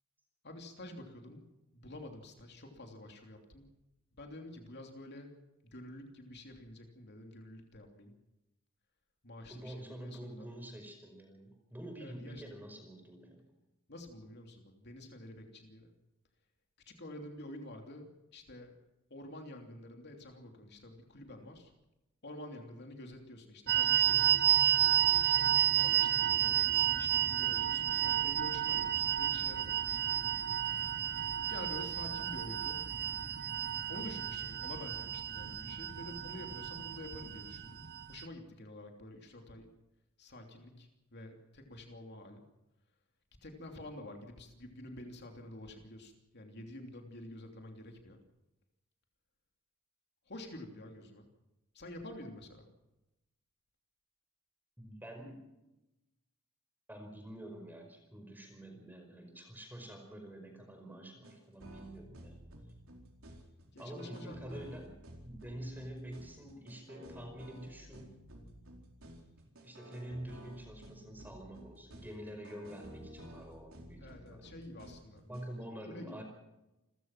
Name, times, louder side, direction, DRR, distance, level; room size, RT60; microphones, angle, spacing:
voice 1, 0.4-1.4 1.7-3.7 4.1-5.3 5.6-8.1 9.2-10.5 12.0-12.4 13.9-15.9 16.9-18.7 19.1-21.7 22.2-30.1 31.5-32.8 33.9-37.8 38.1-39.7 40.2-42.4 43.4-48.2 50.3-51.2 51.7-52.6 63.7-64.7 74.0-75.2 75.9-76.2, left 1 dB, 50° left, 3 dB, 3.0 m, -49 dB
voice 2, 9.5-13.4 54.8-55.4 56.9-62.4 63.8-64.9 65.2-68.1 69.6-74.5 75.2-76.2, right 1 dB, 10° right, 4 dB, 5.1 m, -47 dB
Sword Drone, 23.7-38.2, right 11 dB, 50° right, 0.9 m, -31 dB
Funky Groove, 61.2-75.4, equal, 70° right, 4.4 m, -53 dB
28.5 x 15.0 x 6.0 m, 0.95 s
head